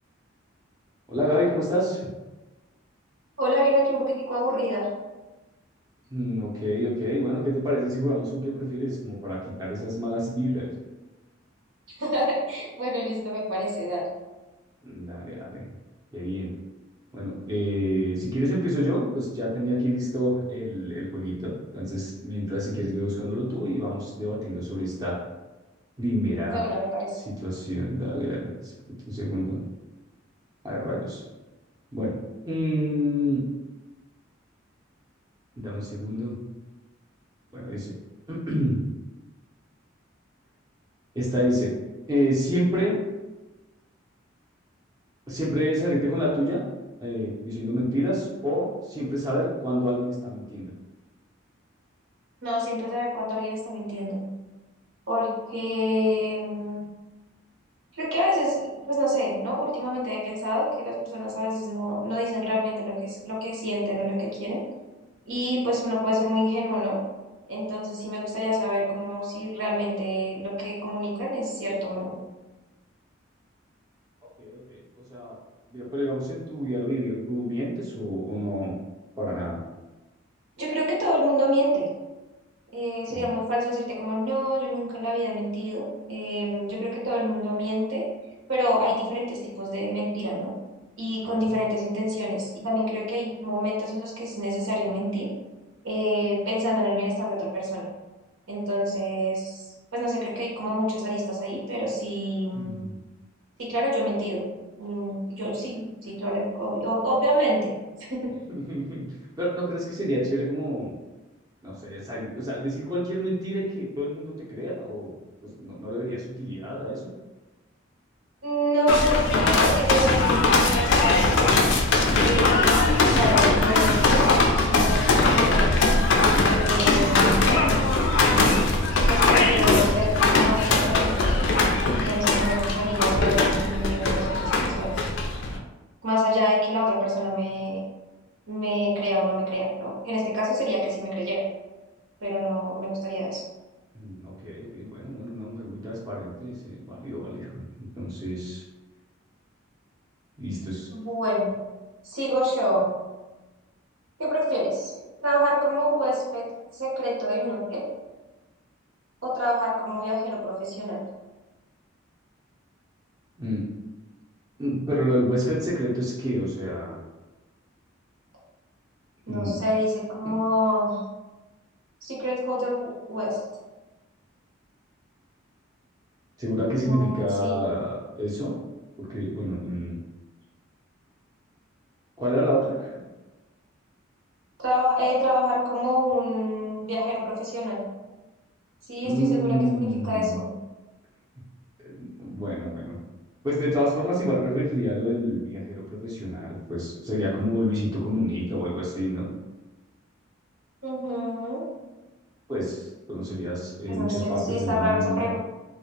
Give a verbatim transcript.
Hola Gaby, ¿cómo estás? Hola, bien, aquí un poquitico aburrida. Mm, ok, ok. Bueno, ¿qué te parece si jugamos un qué prefieres? Como para quitar esas malas vibras. Bueno, listo, me parece, dale. Mm, Dale, dale. Qué bien. Bueno, eh, si quieres empiezo yo, pues ya tenía aquí listo el, el jueguito. Entonces, mientras si quieres ve buscándolo tú y vamos debatiendo sobre esta primera Bueno, me parece. situación. Dale, dale. Espérate un segundo. A rayos. Bueno, mm, dame un segundo. Bueno, dice. Esta dice, eh, siempre siempre salirte con la tuya, eh, diciendo mentiras, o siempre saber cuándo alguien está mintiendo. No, siempre saber cuándo alguien está mintiendo. Porque mm, creo que a veces, pues no sé, ¿no? Últimamente he pensado que las personas a veces no, no dicen realmente lo que, es- lo que sienten o lo que quieren. Y pues uno puede ser muy ingenuo, ¿no? Entonces sí me gustaría saber cómo si realmente lo que comunican es cierto o no. Ok, ok. O sea, diga- pero digamos en tu diario vivir, ¿tú mientes o, o no? Para nada. Yo creo que todo el mundo miente. Eh, sería Mm. muy falso decirte como, no, yo nunca en la vida he mentido. Em, yo creo que todo el mundo miente, pero hay diferentes tipos de mentira, ¿no? Y con diferentes intenciones. Y también creo que hay momentos en los que es necesario mentir, eh, pensando en el bienestar de otra persona. Entonces, pues no sé, creo que hay como muchas aristas ahí, pero sí, mm, Mm. sí, claro, yo he mentido. Mm, yo sí, sí, claro, ob- ob- obviamente. Pero ¿no crees que sería chévere como, no sé, salir, o sea, decir cualquier mentira y que todo el mundo te crea? ¿O pues no, no le verías utilidad a eso? No, porque creo que es necesario estar eh, claro, como honesto, em, pues porque puede ser como diferente en ciertas maneras de ver mi relación sexual, más allá de que la otra persona me, me crea o no me crea, ¿no? En este caso sería que sí me creyera, pero no me gustaría eso. Mm, ok, ok, bueno, bueno, una mujer muy transparente, es eh, válido, válido. Entonces, listos. Bueno, sigo yo. ¿Qué prefieres? ¿Trabajar como huésped secreto de un hotel o trabajar como viajero profesional? Mm, mm, pero lo del huésped secreto es que, o sea, No mm, sé, dice como Secret Hotel West. ¿segura qué Como, sí, significa eso? Porque, bueno, mm, ¿cuál era la otra? traba- eh, trabajar como un viajero profesional. Sí, estoy segura que significa Mm, eso. bueno, bueno. Pues de todas formas, igual preferiría lo del viajero profesional, pues sería como Luisito Comunica o algo así, ¿no? Ujú. Pues conocerías eh, No muchas sé, sí, partes del está raro esa mundo. pregunta.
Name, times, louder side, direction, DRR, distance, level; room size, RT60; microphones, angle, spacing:
voice 1, 1.1-2.0 6.1-10.8 14.8-15.6 16.1-16.5 17.1-25.2 26.0-26.6 27.1-28.7 29.0-29.6 30.6-31.2 31.9-32.2 32.4-33.4 35.6-36.3 37.5-37.9 38.3-38.8 41.1-41.7 42.1-43.0 45.3-46.6 47.0-50.7 74.4-74.8 75.1-75.3 75.7-78.8 79.2-79.6 83.1-83.2 91.2-91.5 102.5-102.9 108.5-109.1 109.4-110.9 111.6-115.1 115.4-117.1 143.9-147.6 147.9-148.6 150.4-150.9 163.4-163.6 164.6-166.9 169.3-169.5 170.2-170.4 176.4-178.6 179.0-180.0 182.2-183.0 189.0-190.4 191.8-193.0 193.4-199.3 202.5-205.3, equal, 20° right, -6 dB, 0.5 m, -28 dB
voice 2, 3.4-4.9 12.0-14.1 26.5-27.1 52.4-54.2 55.1-56.8 58.0-58.6 58.9-64.6 65.3-67.0 67.5-72.1 80.6-81.9 82.7-88.0 88.5-90.5 91.0-95.3 95.8-97.9 98.5-99.6 99.9-102.8 103.6-104.4 104.8-107.7 108.0-108.4 118.4-121.7 122.1-122.8 123.1-124.3 124.7-125.7 126.4-127.8 129.1-131.6 131.9-135.1 136.0-137.8 138.5-141.4 142.2-143.4 150.9-151.6 152.0-152.9 154.2-154.9 155.2-156.5 156.7-157.9 159.2-161.0 169.3-171.0 172.0-173.4 176.7-177.6 184.6-187.8 188.9-190.5 200.8-201.6 203.9-205.4, equal, 80° right, -4 dB, 0.8 m, -27 dB
sound 1, 118.9-135.6, left 2 dB, 65° left, 0.3 m, -21 dB
2.1 x 2.0 x 2.8 m, 1.1 s
head